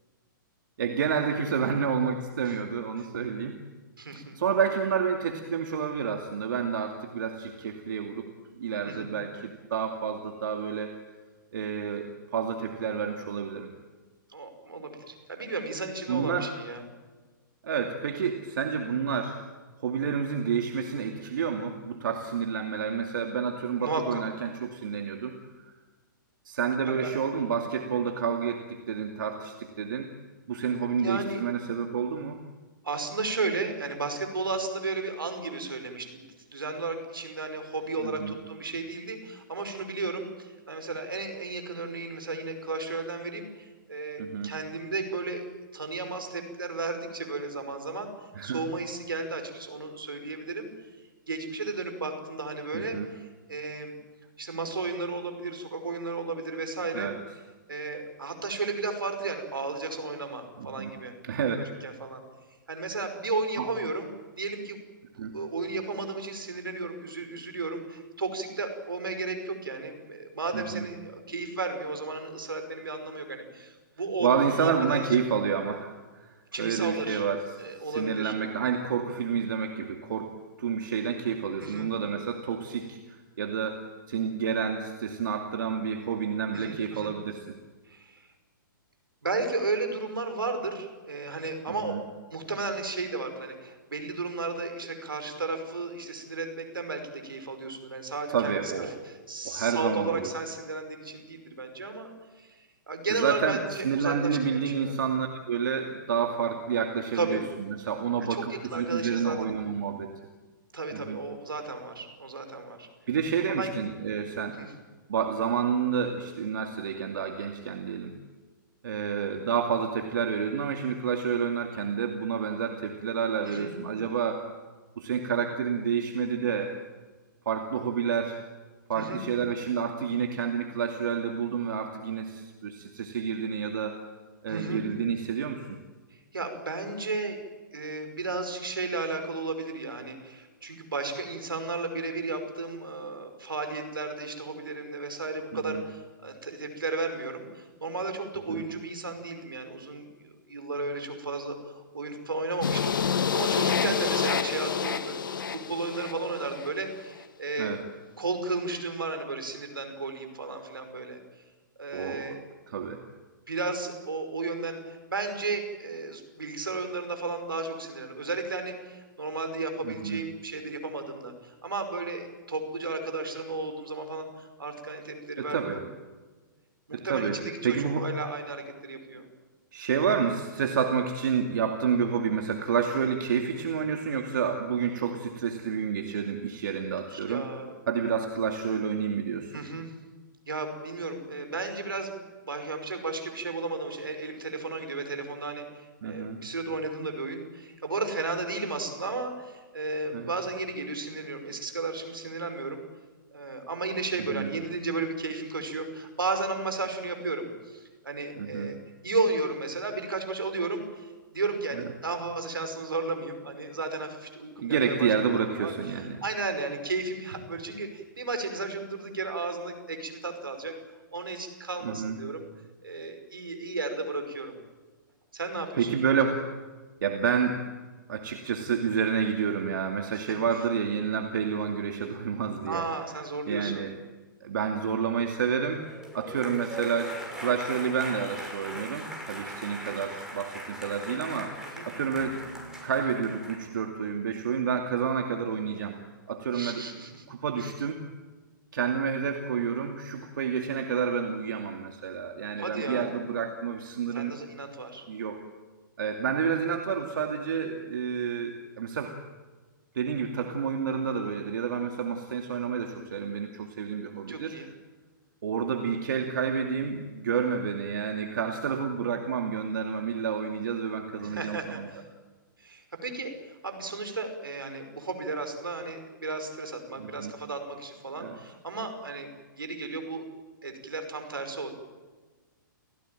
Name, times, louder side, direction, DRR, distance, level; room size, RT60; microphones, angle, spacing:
voice 1, 0.8-3.5 4.3-8.3 8.6-11.0 11.5-12.1 12.3-13.7 16.1-16.5 17.6-19.4 19.8-25.7 26.4-30.1 30.5-32.4 38.0-38.4 44.2-44.5 48.4-48.6 52.7-53.1 56.9-57.2 60.6-60.9 61.2-61.6 63.6-63.7 65.2-65.4 70.5-70.9 74.2-83.8 84.1-87.6 91.7-92.0 98.3-99.0 99.4-100.3 103.1-110.1 110.9-111.2 113.1-114.6 115.1-118.1 118.8-124.5 125.0-126.7 127.5-128.4 128.9-134.0 134.4-135.8 145.5-145.8 148.5-148.6 153.8-154.0 157.6-157.8 161.9-162.4 162.7-163.1 169.8-170.2 175.4-175.8 176.9-177.4 177.6-178.1 179.7-187.5 187.9-189.5 196.0-196.4 200.1-200.3 204.3-204.5 208.4-208.7 211.7-211.8 214.6-216.2 221.8-222.2 225.8-226.5 227.0-227.6 228.1-232.8 233.5-233.9 234.4-241.5 241.8-242.4 242.8-246.0 246.3-246.9 247.3-248.0 248.7-254.4 255.1-255.4 256.0-259.2 259.9-264.6 265.4-271.9 277.0-277.3 278.2-278.4, right 7 dB, 65° right, 4 dB, 2.4 m, -29 dB
voice 2, 4.0-4.4 8.9-9.1 14.3-16.8 23.8-24.2 26.8-27.1 31.0-31.4 32.8-45.5 45.7-48.1 48.4-50.7 51.3-54.0 54.4-57.1 57.7-61.2 61.8-62.2 62.7-64.1 64.4-64.8 65.1-75.1 76.5-77.2 77.6-78.3 81.6-81.9 86.5-87.1 87.9-88.3 89.2-92.0 92.3-98.7 99.3-102.1 102.4-105.0 107.1-107.4 108.3-109.5 110.7-112.9 113.5-113.7 114.6-114.7 123.5-123.7 128.9-129.2 134.5-134.9 136.3-137.4 137.7-157.8 158.2-161.2 161.8-162.4 163.5-175.8 176.9-179.3 187.1-187.7 189.5-189.9 190.5-202.8 203.3-208.8 209.0-215.7 216.2-220.7 221.1-222.5 222.8-224.6 225.3-226.0 232.7-233.9 241.7-241.9 246.5-247.2 247.6-247.7 252.6-253.1 254.1-255.1 264.3-264.7 271.2-272.0 272.6-280.2 280.6-281.7, right 3 dB, 85° right, 6 dB, 5.6 m, -34 dB
sound 1, 152.6-156.7, left 7 dB, 75° left, 1.3 m, -28 dB
sound 2, 235.7-243.6, right 1 dB, 5° right, 6.2 m, -40 dB
29.5 x 17.0 x 9.1 m, 1.3 s
hypercardioid pair, 125°, 11 cm